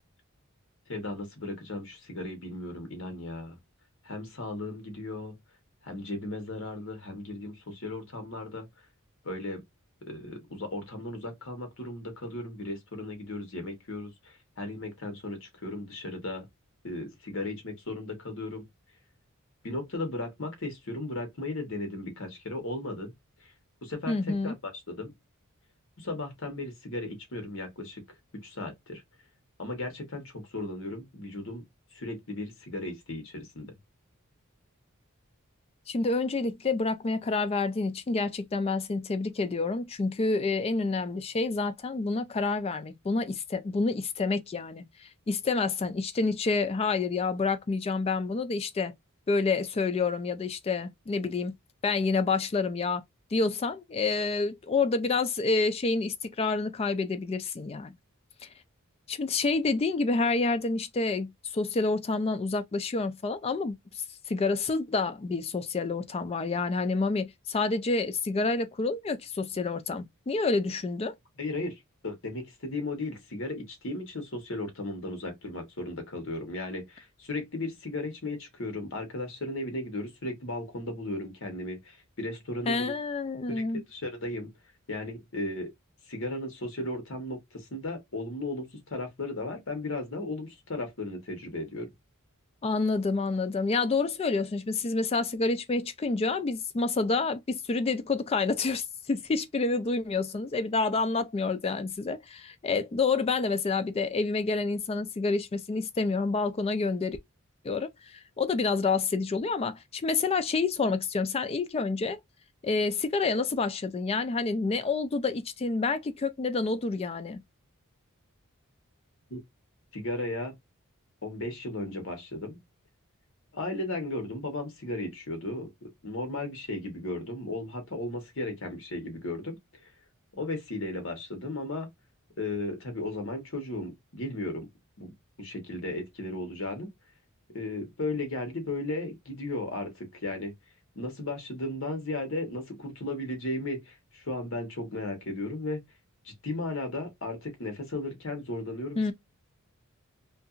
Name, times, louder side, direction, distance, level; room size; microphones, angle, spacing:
voice 1, 0.9-3.6 4.0-5.4 5.8-8.7 9.2-9.6 10.1-16.4 16.8-18.7 19.6-23.1 23.8-25.1 26.0-28.0 28.3-29.0 29.6-31.6 31.9-33.7 71.4-82.9 83.5-83.6 83.9-84.5 84.9-85.7 86.1-91.9 119.3-119.4 119.9-120.5 121.2-122.6 123.5-129.6 130.3-131.9 132.4-134.7 135.0-135.1 135.4-136.9 137.5-140.5 140.9-145.8 146.2-149.1, left 2 dB, 60° left, 1.0 m, -35 dB
voice 2, 24.1-24.6 35.9-48.9 49.3-51.5 51.8-53.0 53.3-57.9 59.1-71.1 82.7-83.8 92.6-107.2 107.6-112.2 112.6-117.4 149.0-149.1, left 3 dB, 25° left, 0.3 m, -28 dB
2.7 x 2.5 x 2.4 m
head